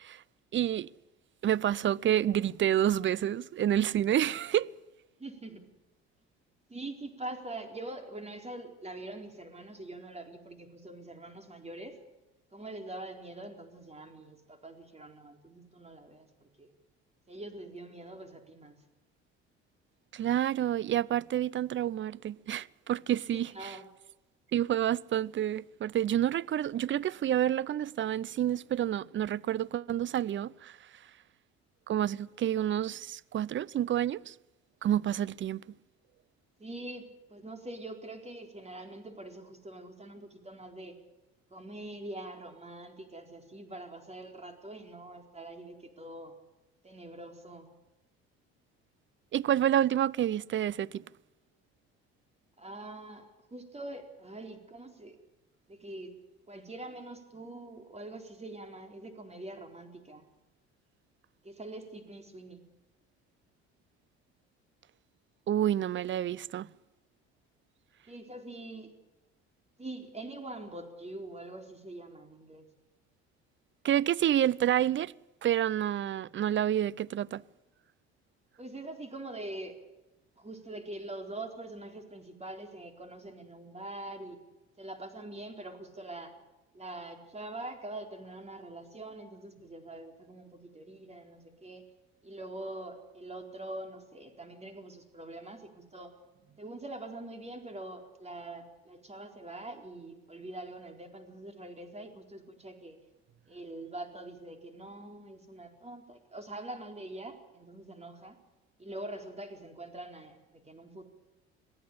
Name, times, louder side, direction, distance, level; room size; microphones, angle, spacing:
voice 1, 0.5-0.9 1.4-4.7 20.1-23.8 24.5-30.8 31.9-34.3 34.8-35.6 49.3-51.0 65.5-66.7 73.8-75.1 75.4-77.4, right 11 dB, 40° right, 0.6 m, -29 dB
voice 2, 5.2-5.7 6.7-12.0 12.5-16.7 17.3-18.8 23.3-23.9 36.6-41.0 41.5-46.3 46.8-47.7 52.6-55.2 55.7-56.1 56.5-60.3 61.4-62.6 68.1-68.9 69.8-72.7 78.6-79.8 80.4-84.4 84.8-86.3 86.7-91.8 92.2-96.1 96.6-103.0 103.5-108.4 108.8-111.1, right 2 dB, 20° right, 4.2 m, -44 dB
22.5 x 15.0 x 8.7 m
hypercardioid pair, 65°, 30 cm